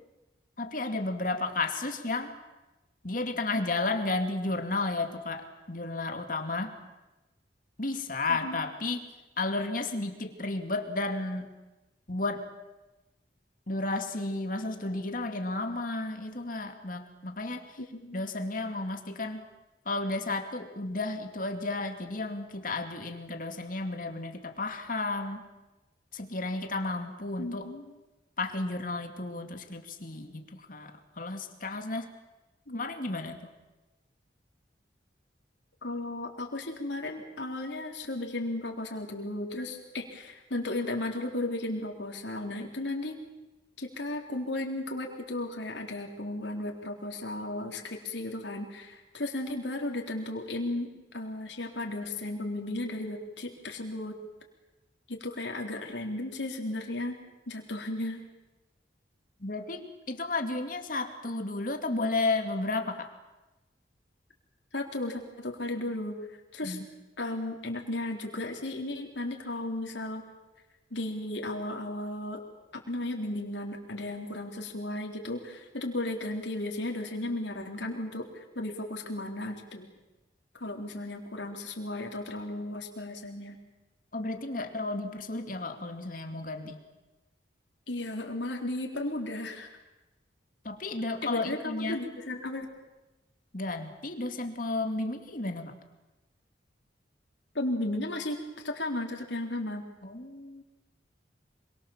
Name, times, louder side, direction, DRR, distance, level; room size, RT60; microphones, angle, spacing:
voice 1, 0.6-2.3 3.0-6.8 7.8-9.0 9.4-11.5 12.1-12.5 13.7-17.8 18.1-19.5 19.9-25.5 26.1-27.7 28.4-32.1 32.7-33.5 59.4-63.1 66.6-66.9 84.1-86.8 90.6-92.0 93.5-95.7 100.0-100.6, left 2 dB, 50° left, 6 dB, 2.5 m, -33 dB
voice 2, 8.3-8.6 17.8-18.2 27.4-27.9 32.7-32.9 35.8-43.2 43.8-54.2 55.1-57.1 57.5-58.2 64.7-66.8 67.2-70.2 70.9-72.4 72.7-79.9 80.6-83.6 87.9-89.7 91.2-92.7 97.5-99.8, left 1 dB, 80° left, 2 dB, 3.9 m, -35 dB
26.5 x 23.5 x 7.4 m, 1.1 s
head